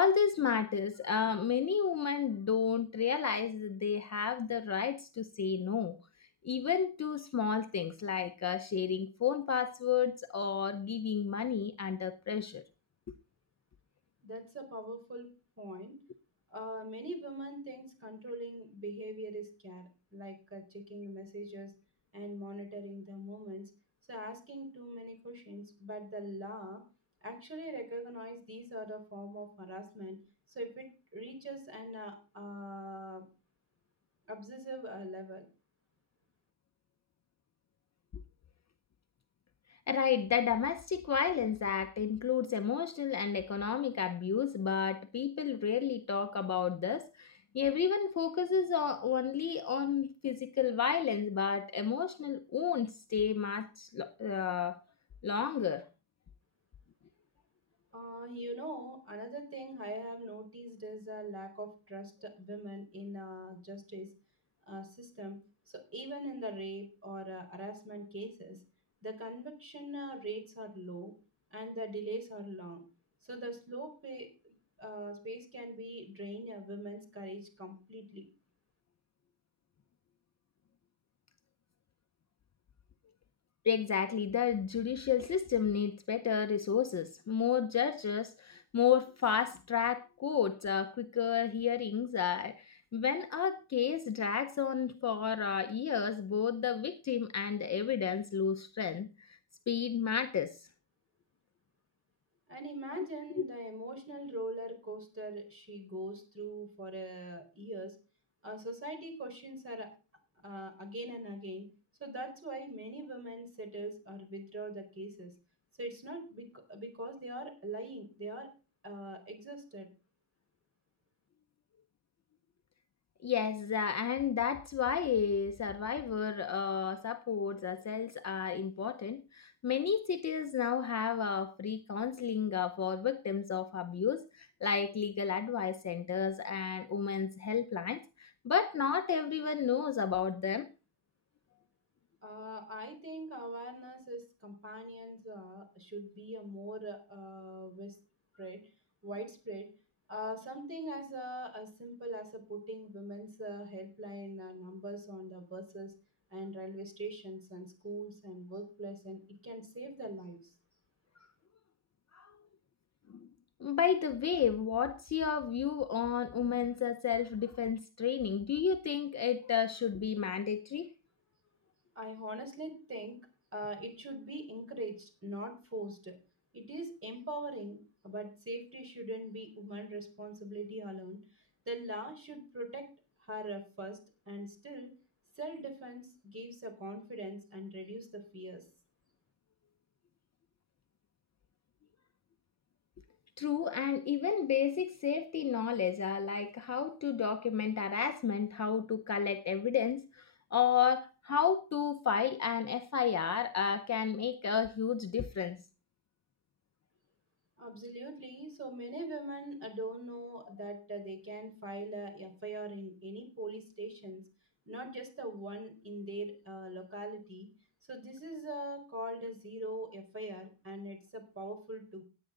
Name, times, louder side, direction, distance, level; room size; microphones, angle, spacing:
voice 1, 0.0-6.0 6.4-12.6 38.1-38.2 39.9-54.8 55.2-55.8 83.6-99.4 99.7-100.7 123.2-140.7 162.1-162.3 163.1-163.3 163.6-170.9 193.4-200.2 200.5-205.6, left 8 dB, 35° left, 0.7 m, -32 dB
voice 2, 14.2-15.3 15.6-15.9 16.5-21.7 22.1-23.7 24.1-26.8 27.2-30.2 30.5-33.2 34.3-35.5 57.9-64.1 64.7-65.4 65.7-68.6 69.0-71.1 71.5-72.8 73.2-78.3 102.5-108.0 108.4-109.9 110.4-111.7 112.0-115.3 115.8-118.5 118.8-119.9 142.2-148.0 148.4-148.6 149.0-149.7 150.1-155.9 156.3-160.4 172.0-173.2 173.5-176.2 176.5-177.8 178.0-181.2 181.7-182.8 183.2-184.0 184.3-184.9 185.4-188.6 207.6-214.2 214.7-217.5 217.9-222.0, right 1 dB, 25° right, 4.4 m, -42 dB
17.0 x 9.2 x 3.8 m
cardioid pair, 130°, 48 cm